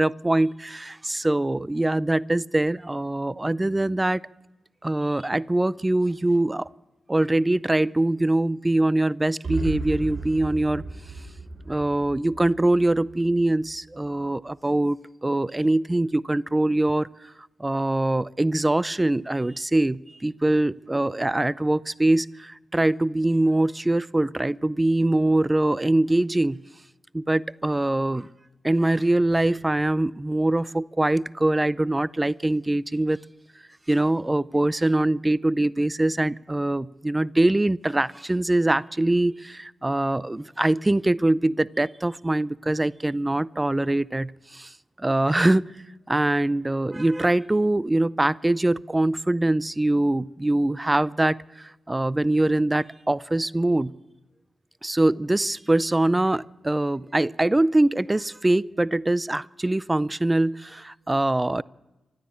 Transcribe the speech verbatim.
a point. So yeah, that is there. Uh, other than that, uh, at work you you already try to, you know, be on your best behavior. You be on your uh, you control your opinions uh, about uh, anything. You control your uh, exhaustion, I would say. People uh, at workspace try to be more cheerful, try to be more uh, engaging. But uh, in my real life, I am more of a quiet girl. I do not like engaging with, you know, a person on day to day basis. And uh, you know, daily interactions is actually, uh, I think it will be the death of mine, because I cannot tolerate it. uh, and uh, you try to, you know, package your confidence. You you have that uh, when you're in that office mode. So this persona, uh, I, I don't think it is fake, but it is actually functional. uh,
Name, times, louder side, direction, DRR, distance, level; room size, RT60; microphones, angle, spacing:
voice 1, 0.0-4.2 4.8-6.7 7.1-10.8 11.7-15.0 15.2-17.1 17.6-26.6 27.1-28.3 28.6-33.2 33.9-44.7 45.0-45.7 46.1-53.9 54.8-61.6, right 1 dB, 20° right, 21 dB, 0.5 m, -23 dB
sound 1, 9.4-13.3, right 3 dB, 50° right, 4.2 m, -35 dB
14.5 x 12.0 x 8.4 m, 1.0 s
supercardioid pair, 45°, 0 cm